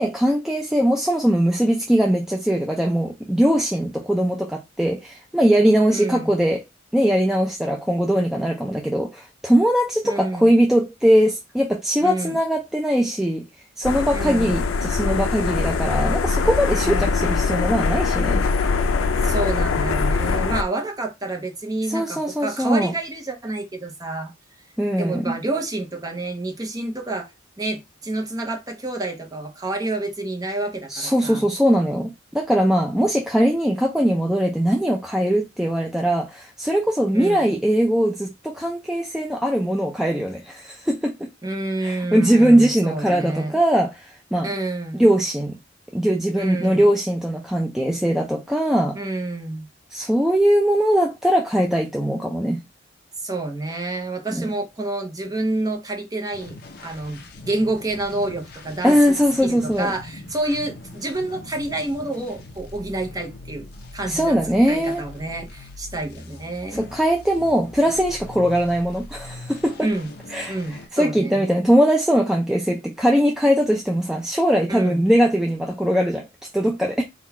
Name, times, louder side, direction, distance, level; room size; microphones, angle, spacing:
voice 1, 0.0-6.6 6.9-13.5 13.8-18.4 21.9-22.9 24.8-25.3 30.9-41.3 41.8-44.5 45.0-45.6 45.9-49.0 49.9-52.6 54.3-54.5 58.8-59.9 64.1-65.0 66.7-69.9 70.3-76.2 76.5-77.0, equal, ahead, 0.4 m, -20 dB
voice 2, 5.9-6.3 10.0-10.5 12.0-12.4 14.1-14.6 16.7-17.2 19.2-24.3 25.0-27.3 27.6-31.5 37.1-37.5 41.4-43.6 44.4-45.0 46.4-46.8 48.9-49.7 53.2-56.6 56.8-63.7 63.9-64.4 64.7-66.9 69.8-70.1 70.5-71.5 74.7-75.0, right 2 dB, 20° right, 0.7 m, -28 dB
sound 1, 13.8-20.6, left 4 dB, 85° left, 0.5 m, -22 dB
sound 2, 56.3-70.9, left 2 dB, 50° left, 0.8 m, -41 dB
3.8 x 2.3 x 4.1 m
head